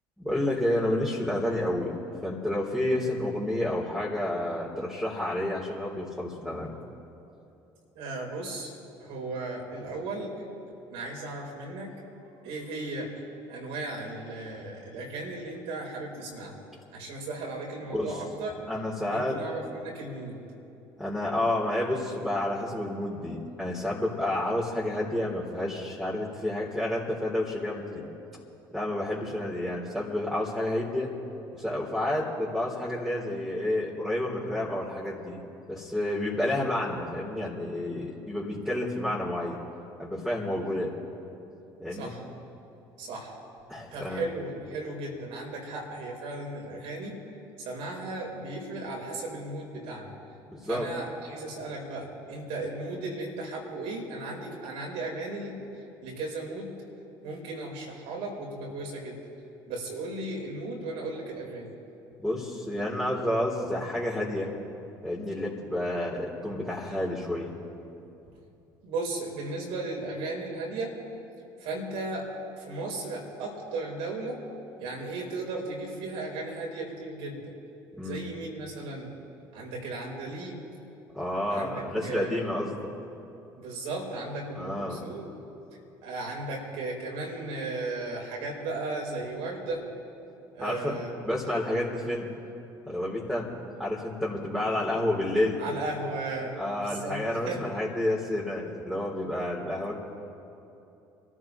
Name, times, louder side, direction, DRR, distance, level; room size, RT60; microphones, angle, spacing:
voice 1, 0.2-1.9 2.2-6.7 17.9-18.1 18.7-19.4 21.0-28.0 28.7-31.1 31.5-35.4 35.7-39.6 40.0-40.9 41.8-42.1 43.7-44.2 50.5-50.9 62.2-64.5 65.0-67.5 78.0-78.3 81.1-82.9 84.6-85.0 90.6-91.0 91.2-92.3 92.9-93.5 93.8-95.6 96.6-100.0, left 1 dB, 5° left, -7 dB, 3.5 m, -30 dB
voice 2, 7.9-10.4 10.9-12.0 12.4-13.2 13.5-16.6 16.9-18.6 19.1-20.4 42.0-42.2 43.0-43.4 43.9-47.2 47.6-50.1 50.6-56.9 57.2-59.2 59.7-61.7 68.8-71.0 71.6-74.4 74.8-77.5 78.0-79.1 79.5-80.7 81.5-82.6 83.6-85.3 86.0-89.9 90.5-91.3 95.6-97.7, right 2 dB, 65° right, -1 dB, 4.4 m, -36 dB
27.5 x 13.5 x 3.1 m, 2.8 s
hypercardioid pair, 60°, 11 cm